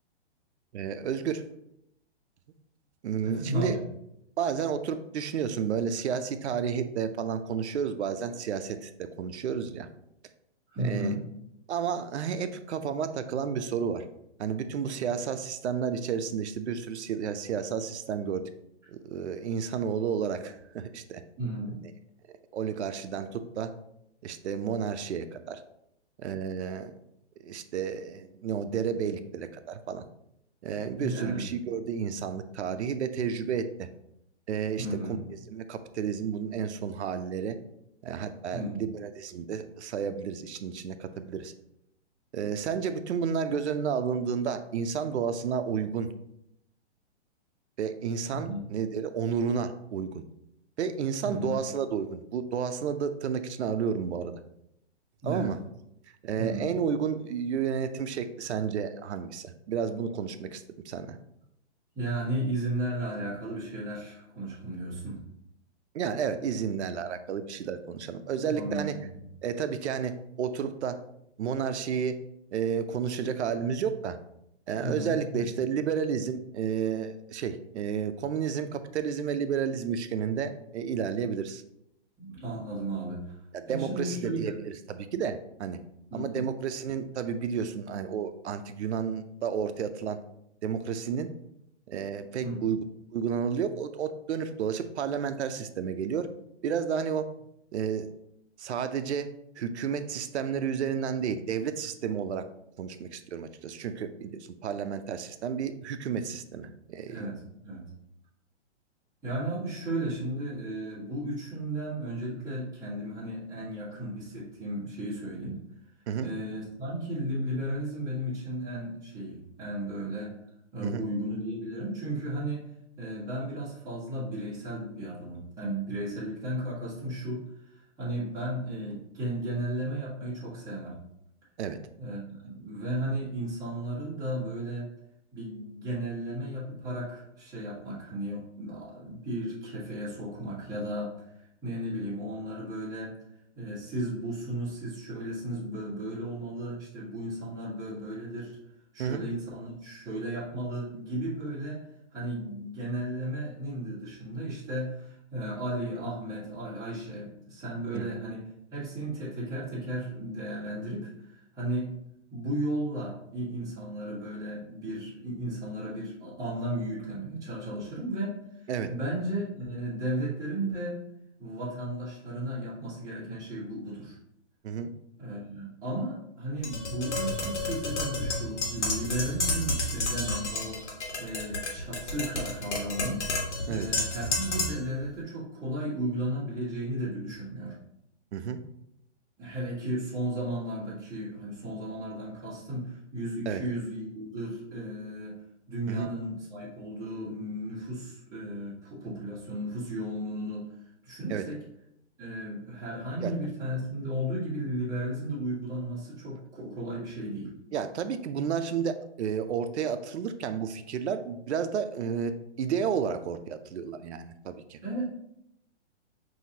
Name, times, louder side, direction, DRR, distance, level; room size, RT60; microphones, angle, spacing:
voice 1, 0.7-1.4 3.0-3.8 4.4-9.9 10.8-11.2 11.7-14.0 14.4-18.4 18.9-21.2 21.8-21.9 22.5-23.7 24.2-25.6 26.2-26.9 27.4-30.0 30.6-33.9 34.5-34.9 35.5-37.6 38.0-41.5 42.3-46.1 47.8-50.2 50.8-54.4 55.2-55.6 56.2-61.2 65.9-68.9 69.4-71.0 71.4-72.2 72.5-74.2 74.7-81.6 83.5-85.8 86.1-90.2 90.6-91.3 91.9-92.8 93.1-96.3 96.6-97.3 97.7-98.1 98.6-99.3 99.6-102.4 102.8-107.2 116.1-116.3 120.8-121.0 131.6-131.8 149.0-149.2 157.9-158.1 168.7-168.9 174.6-174.9 183.7-183.9 188.3-188.6 193.5-193.6 195.9-196.1 201.3-201.4 203.2-203.3 207.7-214.8, right 7 dB, 75° right, 10 dB, 0.5 m, -31 dB
voice 2, 3.2-3.8 10.7-11.2 21.4-21.8 31.0-31.4 34.8-35.2 38.5-38.8 48.3-48.6 51.2-51.6 55.2-55.5 56.4-56.7 61.9-65.2 68.4-69.1 74.8-75.6 82.2-83.2 83.7-84.6 86.1-86.4 92.4-92.7 107.1-107.8 109.2-115.6 116.2-120.3 120.7-122.6 123.0-127.4 128.0-131.0 132.0-134.9 135.3-141.1 141.6-143.2 143.5-148.5 148.9-151.8 152.1-161.9 162.3-168.3 168.9-171.0 171.4-174.2 175.2-180.8 181.2-183.4 183.6-187.7 189.4-195.3 195.7-200.7 201.0-201.6 202.2-207.5 214.8-215.0, right 1 dB, 10° right, -10 dB, 1.2 m, -34 dB
Tap, 176.6-184.9, left 2 dB, 75° left, 1.4 m, -31 dB
5.7 x 2.7 x 2.7 m, 0.78 s
hypercardioid pair, 160°, 35 cm